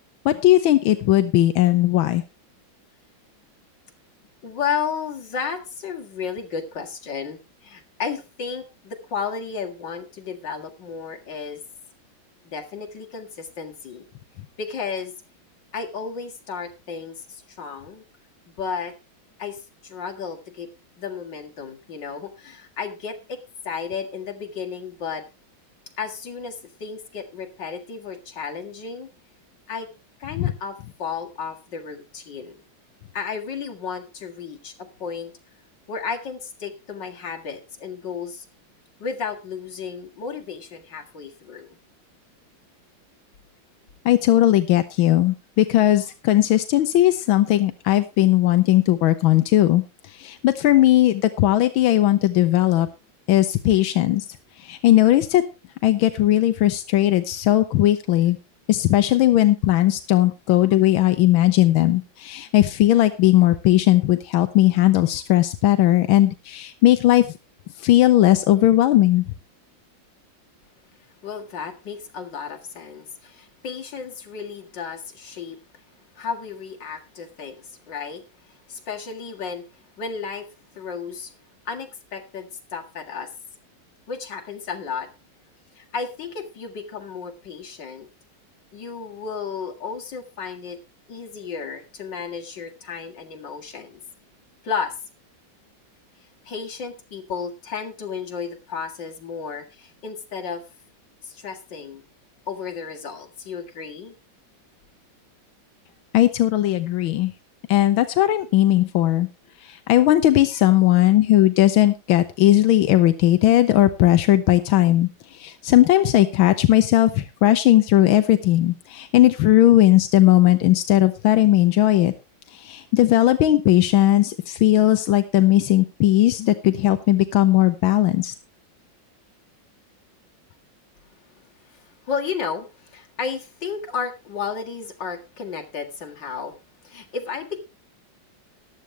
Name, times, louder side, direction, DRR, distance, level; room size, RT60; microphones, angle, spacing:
voice 1, 0.2-2.2 30.4-30.5 44.0-52.9 53.3-54.2 54.6-55.4 55.8-58.4 58.7-67.3 67.8-69.2 106.1-107.3 107.7-109.3 109.6-122.1 122.5-128.3, left 14 dB, 90° left, 9 dB, 1.6 m, -17 dB
voice 2, 4.4-11.6 12.4-14.1 14.6-15.1 15.7-18.0 18.5-18.9 19.4-20.7 21.0-25.2 26.0-29.1 29.7-29.9 30.2-32.6 33.1-35.3 35.9-38.4 39.0-41.8 71.2-75.6 76.2-79.7 80.0-80.5 80.7-81.3 81.7-83.3 84.1-85.1 85.8-88.1 88.7-90.8 91.1-94.0 94.6-95.0 96.4-100.6 101.2-102.0 102.5-104.1 131.7-136.5 136.8-137.6, left 6 dB, 65° left, 2 dB, 2.6 m, -33 dB
14.0 x 11.5 x 3.2 m, 0.28 s
omnidirectional pair, 2.2 m